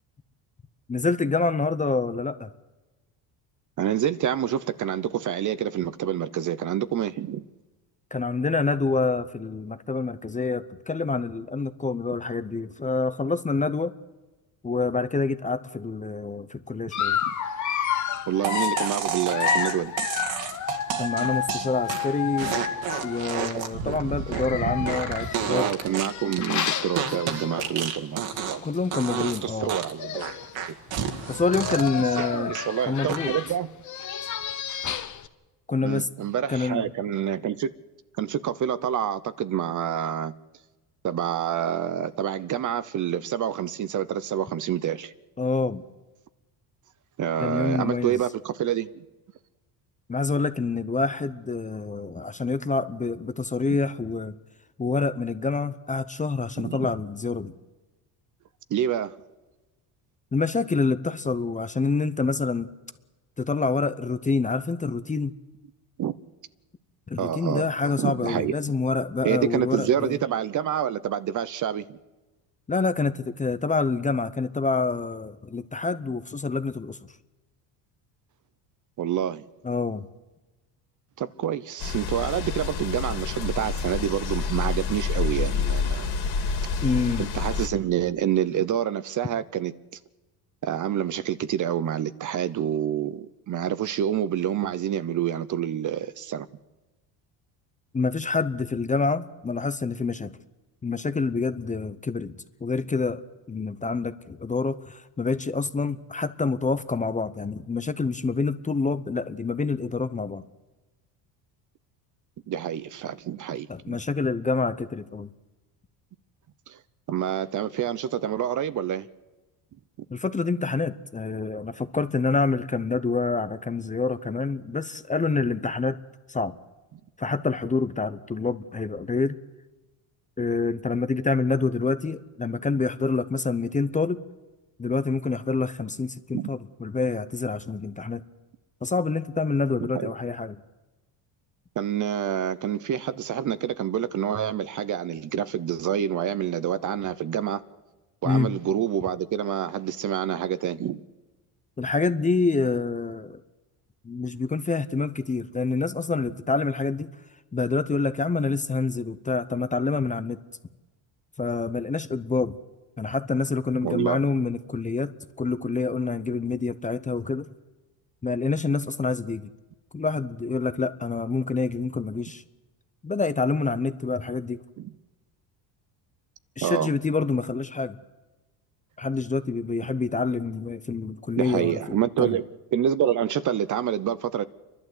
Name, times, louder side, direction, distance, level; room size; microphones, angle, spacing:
voice 1, 0.9-2.5 8.1-13.9 14.6-17.2 21.0-22.5 23.0-25.7 28.6-29.7 31.3-32.5 32.9-33.3 35.7-36.1 36.5-36.9 45.4-45.8 47.4-48.2 50.1-54.3 54.8-57.5 60.3-62.7 63.4-65.3 67.1-70.2 72.7-77.0 79.6-80.1 86.8-87.3 97.9-100.3 100.8-102.3 102.6-110.4 113.7-115.3 120.1-126.0 126.3-126.5 127.2-129.4 130.4-134.2 134.8-138.2 138.8-140.6 148.2-148.5 151.8-153.4 154.0-157.1 157.5-160.4 161.4-162.5 163.0-167.5 168.2-169.5 169.9-172.4 173.0-174.6 176.6-178.0 179.0-182.4, left 4 dB, 15° left, 0.7 m, -27 dB
voice 2, 3.8-7.4 18.3-20.1 25.5-28.6 29.2-30.2 32.3-33.7 35.8-37.7 38.2-40.3 41.0-45.1 47.2-49.0 56.6-56.9 58.7-59.1 66.0-66.2 67.2-68.5 69.2-72.0 79.0-79.4 81.2-86.0 87.2-89.7 90.6-96.5 112.5-114.0 116.7-116.8 117.1-119.1 136.3-136.5 139.8-140.1 141.8-147.6 148.2-151.0 163.8-164.2 174.8-174.9 176.6-176.9 181.4-182.4 182.7-184.5, right 10 dB, 40° right, 0.8 m, -27 dB
Dog, 16.9-23.5 24.3-27.9 28.3-28.5 28.7-28.8 29.7-29.8 30.0-30.5 31.2-35.3, left 9 dB, 40° left, 1.2 m, -30 dB
sound 1, 18.4-28.7 28.9-29.4 29.7-32.7 33.1-33.5, right 8 dB, 75° right, 2.1 m, -31 dB
sound 2, 81.8-87.7, left 5 dB, 55° left, 2.3 m, -28 dB
29.5 x 12.0 x 8.0 m
cardioid pair, 105°, 45 cm